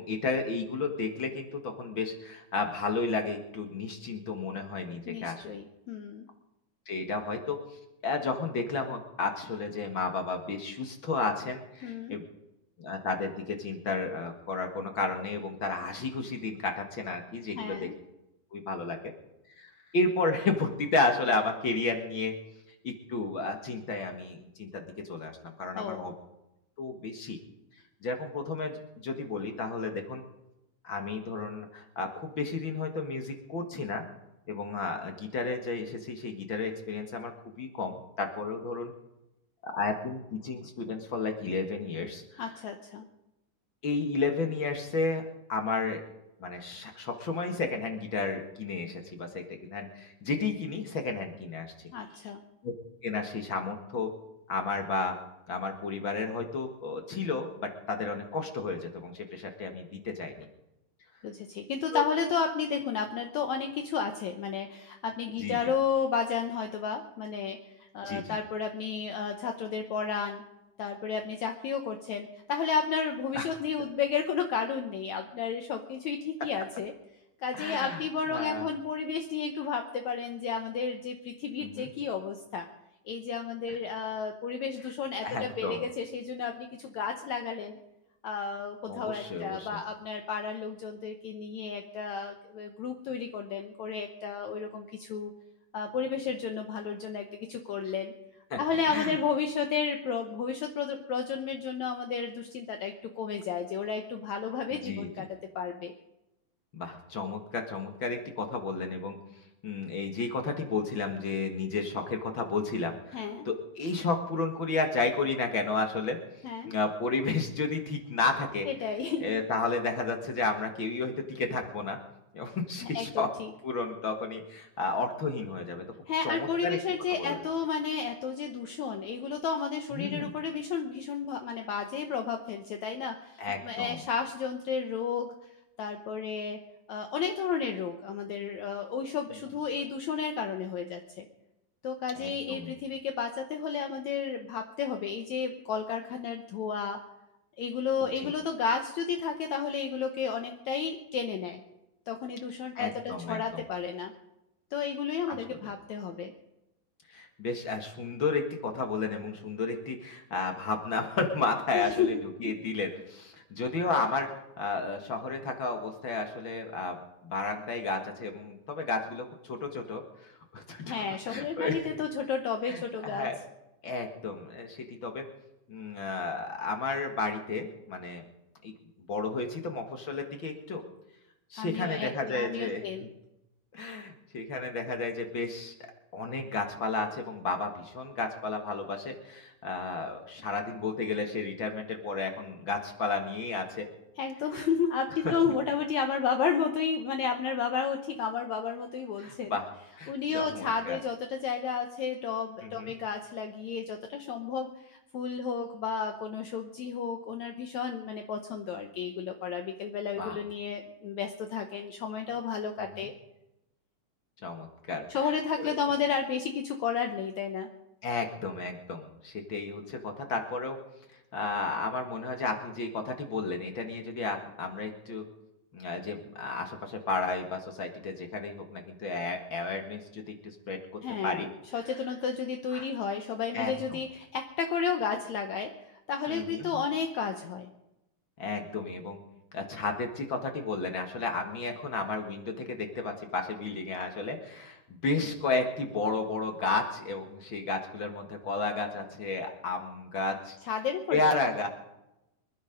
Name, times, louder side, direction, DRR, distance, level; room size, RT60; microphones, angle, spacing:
voice 1, 0.0-5.4 6.9-7.6 8.0-12.2 12.8-17.9 18.5-19.1 19.6-22.3 22.8-26.1 26.8-27.4 28.0-30.2 30.8-34.0 34.5-38.9 39.6-42.4 43.8-45.2 45.5-46.0 46.4-51.7 52.6-52.7 53.0-54.1 54.5-55.2 55.5-60.5 61.9-62.0 65.4-65.6 68.0-68.4 73.4-73.5 77.5-78.0 78.3-78.7 81.6-81.9 83.7-83.8 85.2-85.8 88.9-89.7 98.5-98.6 98.9-99.2 104.8-105.3 106.7-109.2 109.6-116.2 116.7-118.7 119.2-122.0 122.3-123.3 123.6-125.8 126.2-126.8 127.1-127.4 129.9-130.3 133.4-134.0 142.2-142.7 148.2-148.3 152.8-153.6 155.3-155.7 157.1-164.3 164.6-171.9 172.7-173.4 173.8-175.2 175.7-178.3 178.6-180.8 181.5-183.1 183.7-185.7 186.1-193.9 195.2-195.5 199.2-199.7 200.0-201.0 202.6-202.9 210.2-210.4 212.8-213.1 214.4-215.8 218.0-220.8 221.3-225.3 225.7-231.5 232.7-232.9 233.5-234.0 236.3-236.8 238.4-239.2 239.5-250.6 251.1-251.7, left 4 dB, 45° left, 5 dB, 2.0 m, -32 dB
voice 2, 5.1-6.3 11.8-12.2 17.6-17.9 25.7-26.1 42.4-43.1 51.9-52.4 61.2-70.4 70.8-76.9 77.4-82.7 83.1-87.8 88.2-95.3 95.7-98.1 98.6-105.3 105.6-105.9 113.1-113.5 116.4-116.7 118.7-119.4 122.8-123.5 126.1-135.5 135.8-136.6 136.9-141.3 141.8-147.0 147.6-151.6 152.1-154.1 154.7-156.3 161.7-162.1 170.8-173.3 181.6-183.1 194.2-199.6 200.1-213.1 215.1-217.7 231.0-237.7 250.6-251.2, left 6 dB, 70° left, 6 dB, 2.1 m, -32 dB
24.5 x 10.5 x 5.2 m, 0.90 s
omnidirectional pair, 3.7 m